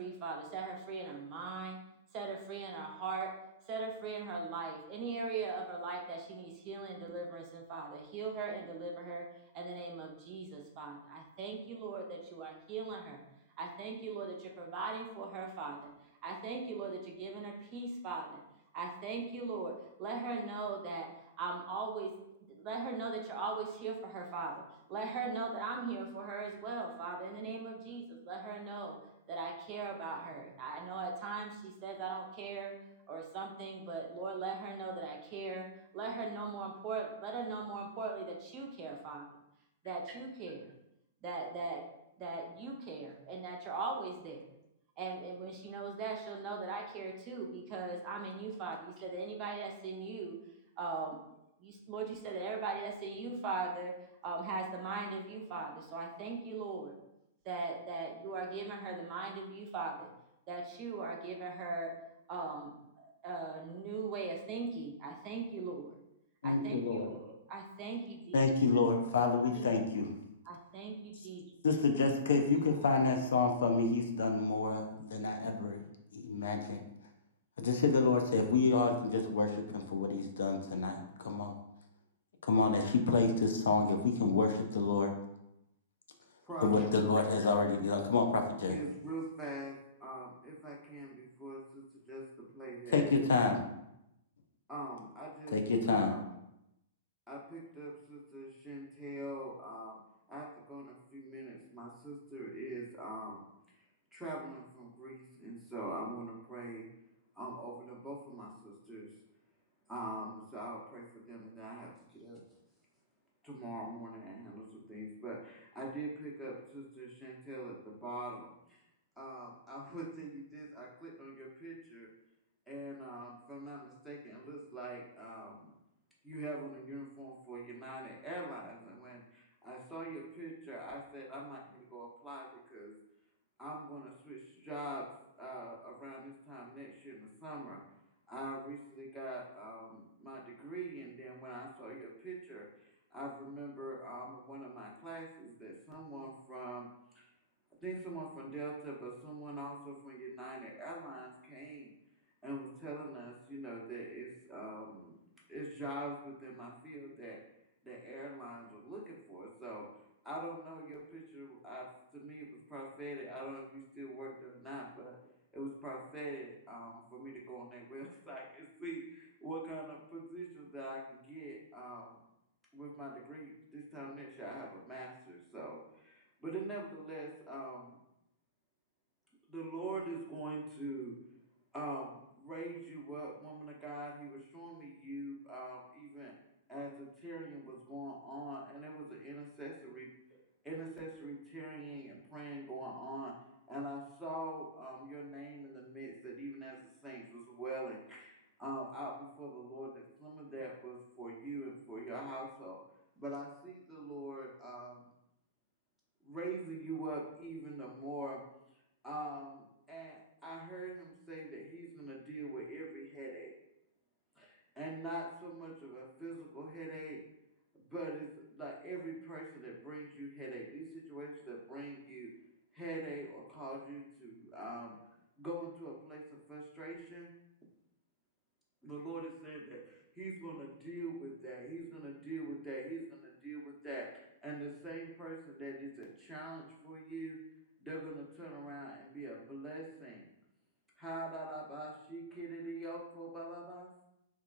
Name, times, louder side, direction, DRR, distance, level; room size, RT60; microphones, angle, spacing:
voice 1, 0.0-1.8 2.1-3.3 3.7-9.3 9.5-13.2 13.6-15.9 16.2-18.4 18.7-22.1 22.5-29.0 29.3-32.8 33.1-35.7 35.9-39.3 39.8-40.7 41.2-41.9 42.2-44.4 45.0-50.4 50.8-51.2 51.6-53.9 54.2-56.9 57.4-60.1 60.5-61.9 62.3-65.9 66.4-68.4 69.5-69.7 70.5-71.4 72.3-72.8, right 4 dB, 40° right, 1 dB, 0.5 m, -40 dB
voice 2, 66.4-67.1 68.3-70.1 71.6-75.8 76.1-76.8 77.6-81.5 82.4-85.1 86.6-88.7 92.9-93.6 95.5-96.2, left 4 dB, 80° left, 5 dB, 0.4 m, -29 dB
voice 3, 88.7-93.1 94.7-95.6 95.8-96.3 97.3-100.0 100.3-103.8 104.1-106.9 107.3-109.1 109.9-112.4 113.4-118.8 119.2-122.1 122.7-125.7 126.2-132.9 133.6-135.0 135.4-137.8 138.3-147.3 147.8-151.9 152.4-155.1 155.5-157.4 157.8-159.9 160.2-161.9 162.1-165.2 165.5-172.2 172.7-178.0 179.5-181.1 181.7-186.3 186.7-193.3 193.7-202.8 203.2-205.1 206.2-208.4 209.0-213.5 214.4-217.2 217.7-222.3 222.7-225.0 225.4-226.2 226.5-227.3 228.8-237.4 237.8-240.3 241.0-244.0, right 2 dB, ahead, -6 dB, 0.8 m, -44 dB
2.8 x 2.3 x 2.4 m, 0.82 s
hypercardioid pair, 120°, 0 cm